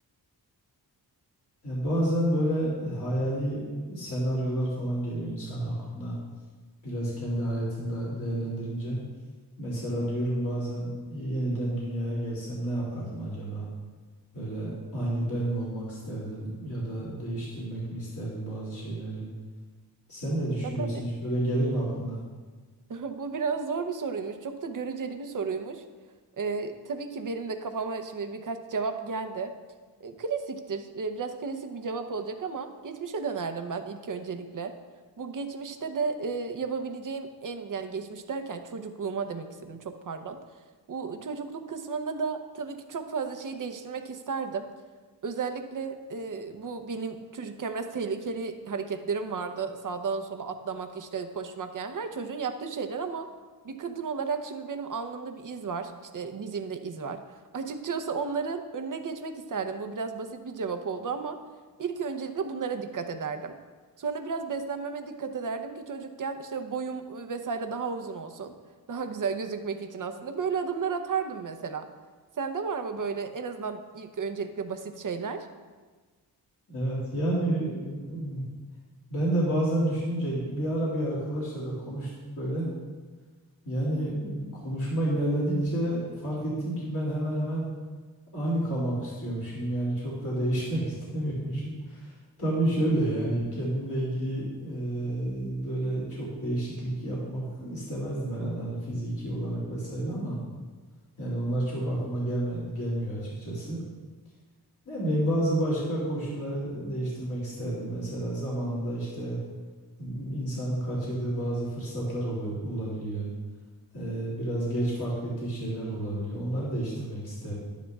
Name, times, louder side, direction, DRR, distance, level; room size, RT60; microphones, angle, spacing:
voice 1, 1.6-6.2 6.8-9.0 9.6-13.7 14.3-19.3 20.1-22.2 76.7-78.4 79.1-82.1 82.4-82.7 83.6-87.7 88.3-92.1 92.4-100.4 101.2-103.8 104.9-109.4 110.0-113.3 113.9-117.5, right 1 dB, 50° left, -6 dB, 2.7 m, -30 dB
voice 2, 22.9-25.8 26.4-29.5 30.0-34.7 35.2-40.4 40.9-44.7 45.2-53.3 53.6-57.2 57.5-61.4 61.8-63.6 64.0-68.6 68.9-71.9 72.4-75.5, right 5 dB, 50° right, 7 dB, 0.8 m, -33 dB
11.5 x 10.0 x 2.4 m, 1.4 s
wide cardioid pair, 100°, 39 cm